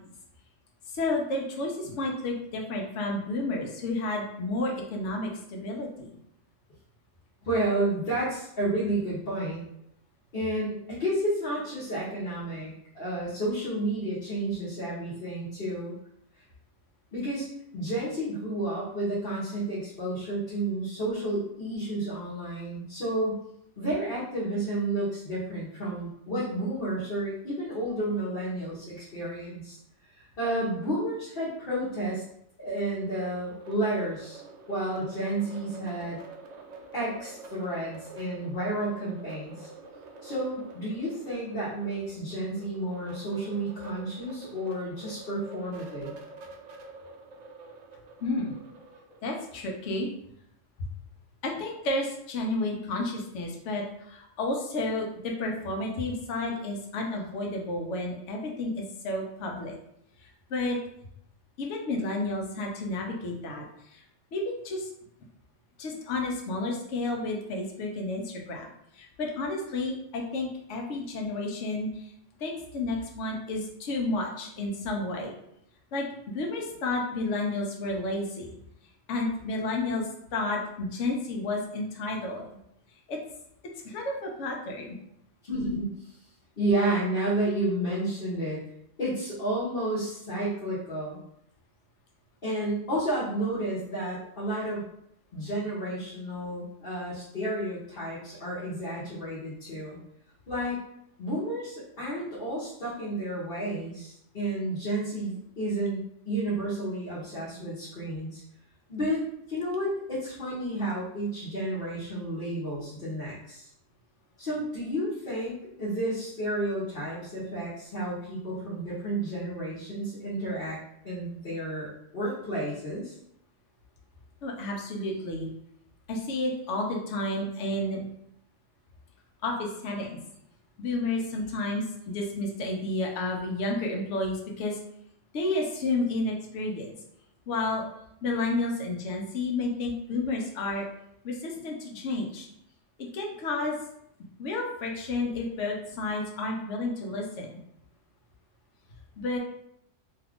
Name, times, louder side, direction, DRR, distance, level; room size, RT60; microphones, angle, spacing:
voice 1, 0.9-6.2 48.2-48.6 49.2-50.1 51.4-59.7 60.5-60.8 61.6-64.0 64.3-64.9 65.8-68.7 68.9-72.1 72.4-75.3 75.9-76.1 76.3-78.5 79.1-82.4 83.1-83.2 83.8-85.0 124.4-125.5 126.1-128.0 129.4-130.2 130.8-134.8 135.3-136.9 137.5-137.8 138.2-140.8 141.2-142.5 143.0-143.8 144.4-147.5 149.2-149.4, left 2 dB, 70° left, 0 dB, 1.0 m, -31 dB
voice 2, 7.4-9.7 10.3-15.9 17.1-17.5 17.7-23.4 23.8-29.8 30.2-32.2 32.6-34.4 34.7-36.2 36.9-39.7 40.2-46.1 85.4-86.1 86.6-88.6 89.0-91.2 92.4-94.9 95.3-100.0 100.5-100.8 101.2-108.4 108.9-109.2 109.5-113.7 114.4-120.8 121.0-123.2, right 1 dB, 50° left, -10 dB, 1.1 m, -31 dB
sound 1, 32.8-49.5, right 3 dB, 85° right, 0.3 m, -47 dB
2.7 x 2.4 x 3.5 m, 0.75 s
omnidirectional pair, 1.3 m